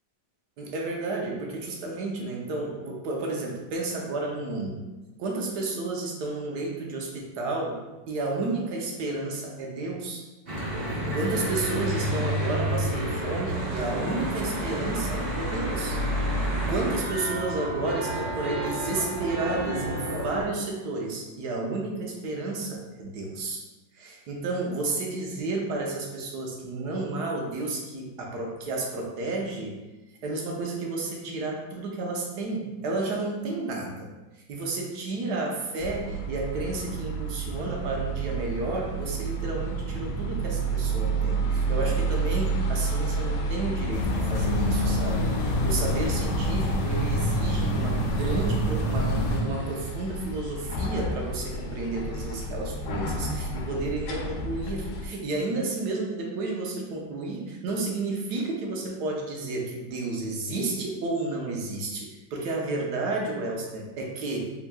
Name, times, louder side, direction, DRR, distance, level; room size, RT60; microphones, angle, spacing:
voice 1, 0.6-4.8 5.2-10.2 11.1-16.0 16.4-23.6 23.9-29.8 30.2-34.1 34.5-64.5, right 2 dB, 65° right, 0 dB, 1.2 m, -31 dB
Church bell / Traffic noise roadway noise, 10.5-20.4, right 1 dB, 40° right, 1.0 m, -29 dB
sound 1, 35.8-55.1, right 3 dB, 90° left, 1.4 m, -30 dB
sound 2, 43.9-49.4, equal, 70° left, 1.3 m, -27 dB
4.5 x 3.9 x 2.2 m, 1.1 s
omnidirectional pair, 2.1 m